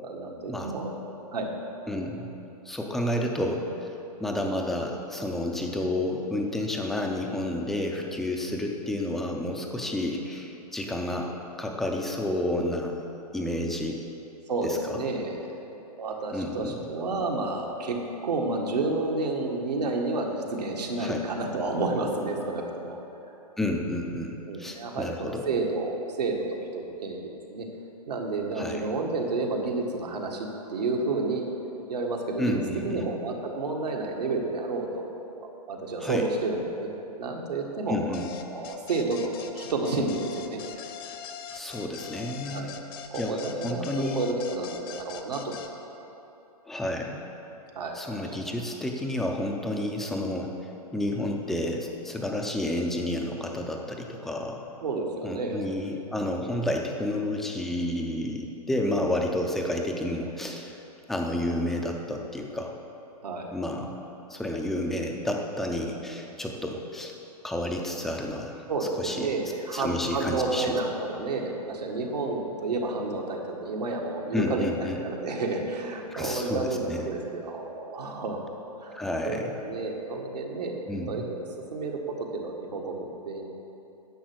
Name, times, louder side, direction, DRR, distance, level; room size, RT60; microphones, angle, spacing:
voice 1, 0.0-1.0 1.3-1.5 14.5-15.6 15.8-23.0 24.5-26.5 26.7-27.7 28.1-31.5 31.9-35.1 35.7-36.9 37.2-38.1 38.5-40.9 42.5-42.8 43.1-45.6 47.8-48.4 54.8-55.8 63.2-63.5 68.7-78.5 78.8-79.0 79.3-81.2 81.7-82.0 82.3-83.4, right 3 dB, 90° right, 1 dB, 1.8 m, -30 dB
voice 2, 1.9-2.3 2.7-3.9 4.2-13.0 13.3-14.0 14.6-15.0 16.3-16.8 21.0-21.2 23.6-25.5 28.5-28.8 32.4-33.1 36.0-36.3 37.9-38.3 41.5-42.7 43.2-44.2 46.7-47.2 47.9-50.5 50.9-54.6 55.2-60.8 61.1-62.8 63.5-64.0 64.3-67.1 67.4-69.3 69.7-70.8 74.3-75.0 76.1-77.0 78.9-79.5 80.9-81.2, left 1 dB, ahead, 1 dB, 0.3 m, -30 dB
sound 1, 38.1-45.7, left 8 dB, 35° left, 0.7 m, -42 dB
10.5 x 7.3 x 6.2 m, 3.0 s
hypercardioid pair, 155°, 20 cm